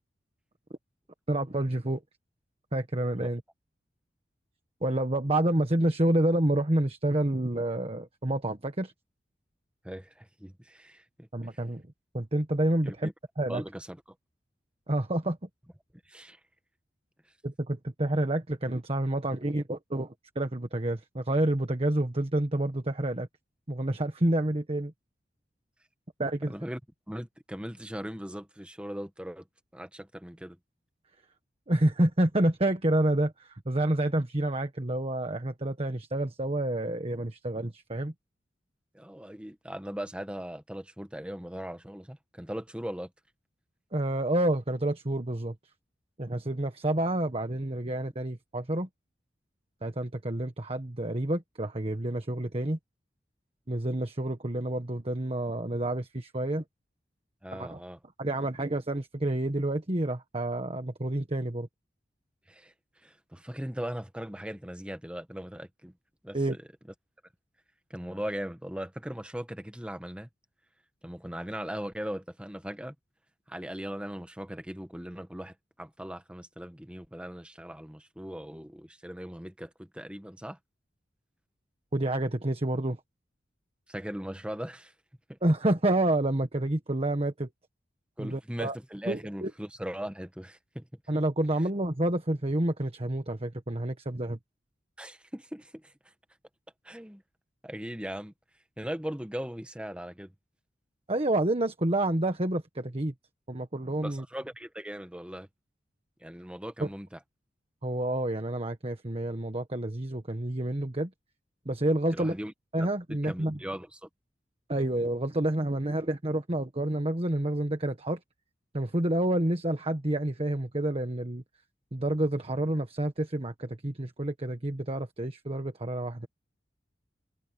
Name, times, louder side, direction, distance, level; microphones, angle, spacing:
voice 1, 1.3-2.0 2.7-3.4 4.8-8.9 11.3-11.8 12.1-13.1 13.4-13.6 14.9-15.4 17.4-23.3 23.7-24.9 26.2-26.5 31.7-38.1 43.9-45.5 46.2-48.9 49.8-52.8 53.7-56.6 57.5-57.8 58.2-61.7 66.3-66.6 81.9-83.0 85.4-87.5 88.2-88.7 89.1-89.5 91.1-94.4 101.1-103.1 103.5-104.2 106.8-106.9 107.8-111.1 111.6-112.3 112.7-113.6 114.7-118.2 118.7-121.4 121.9-126.3, right 1 dB, 35° right, 1.5 m, -28 dB
voice 2, 9.8-11.3 12.8-13.1 13.5-14.0 16.1-16.4 26.5-26.8 27.1-29.4 29.7-30.6 38.9-43.1 57.4-58.0 62.5-62.7 63.0-65.9 66.2-66.7 67.9-70.3 71.0-72.9 73.5-80.6 83.9-84.9 85.3-85.4 88.2-90.9 95.0-95.9 96.8-97.2 97.6-98.3 98.8-100.3 104.0-105.5 106.2-107.2 112.1-112.5 113.1-114.1, equal, 5° right, 1.5 m, -39 dB
head